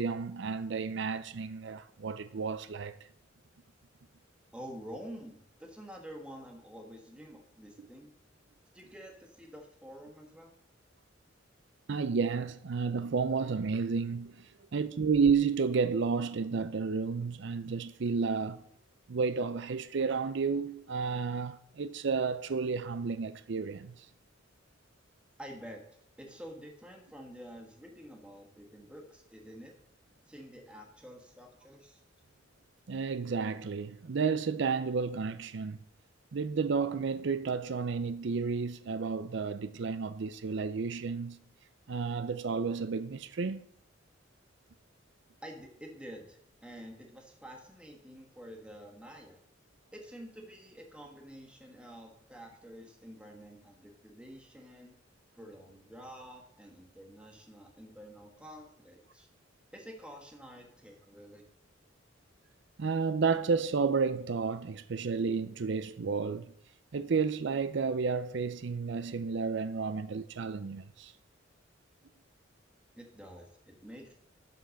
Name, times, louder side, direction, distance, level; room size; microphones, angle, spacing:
voice 1, 0.0-3.0 11.9-18.6 19.1-24.1 32.9-35.8 36.3-41.4 41.9-43.7 62.8-66.5 66.9-71.1, right 5 dB, 65° right, 0.5 m, -31 dB
voice 2, 4.5-8.1 8.7-10.5 25.4-25.8 26.2-29.7 30.3-32.0 45.4-49.4 49.9-54.9 55.3-59.3 59.7-61.4 73.0-74.1, equal, 5° right, 1.3 m, -48 dB
11.5 x 5.8 x 6.4 m
head